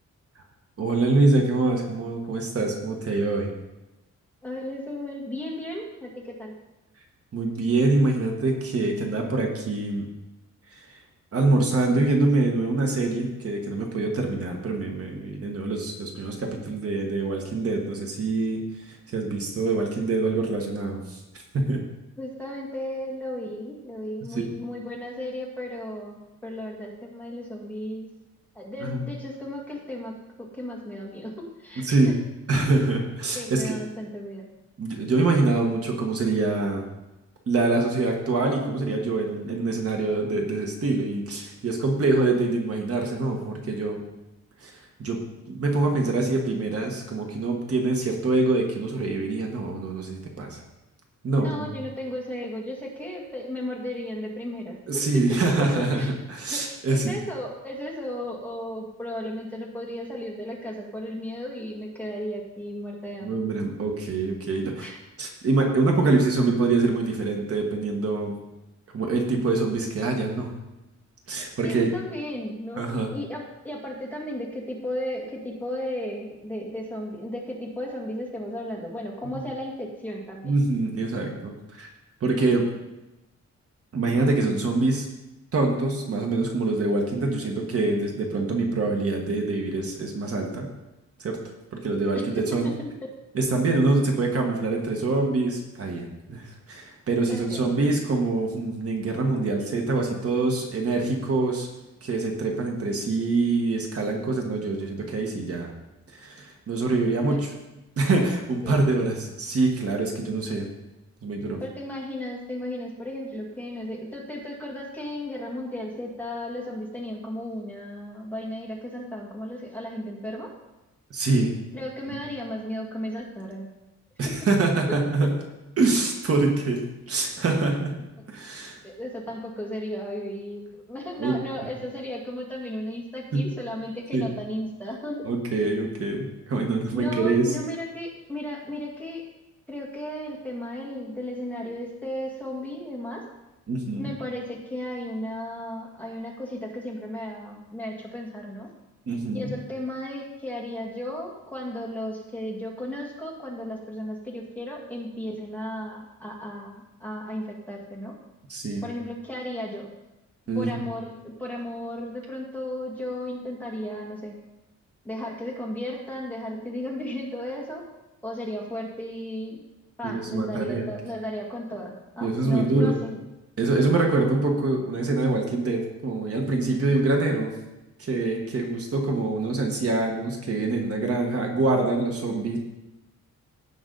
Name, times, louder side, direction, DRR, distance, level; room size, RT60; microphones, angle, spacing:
voice 1, 0.8-3.5 7.3-10.1 10.7-11.0 11.3-21.8 24.3-24.5 28.8-29.0 31.8-32.1 32.5-33.7 34.8-36.8 37.5-44.0 44.6-44.7 45.0-45.2 45.5-50.6 51.2-51.7 54.9-57.1 63.2-64.9 65.2-68.4 68.9-70.5 71.3-71.9 72.7-73.1 80.4-81.9 82.2-82.6 83.9-85.1 85.5-90.7 91.2-91.4 91.7-92.7 93.3-101.7 102.0-105.7 106.1-107.5 108.0-110.7 111.2-111.6 121.1-121.5 124.2-125.3 125.8-126.8 127.1-128.0 128.3-128.8 131.2-131.3 133.3-133.4 134.1-134.2 135.2-137.6 143.7-144.1 149.1-149.5 158.5-158.8 160.5-160.8 170.0-170.9 172.2-172.9 173.6-177.5 178.0-182.6, right 3 dB, 50° right, 1 dB, 1.5 m, -25 dB
voice 2, 4.4-6.5 22.2-28.1 28.5-32.2 33.3-34.5 51.4-55.4 55.8-56.1 56.5-63.4 64.8-65.0 71.6-80.6 92.1-92.7 97.3-97.7 107.3-107.4 108.6-109.0 111.6-120.5 121.7-123.7 128.8-135.2 136.9-139.2 139.7-143.2 143.9-148.7 149.3-158.1 158.8-159.9 160.6-164.3 165.0-167.8 168.2-169.6 170.0-173.2, left 1 dB, 5° left, -3 dB, 2.0 m, -35 dB
16.5 x 6.1 x 4.0 m, 0.98 s
wide cardioid pair, 160°, 30 cm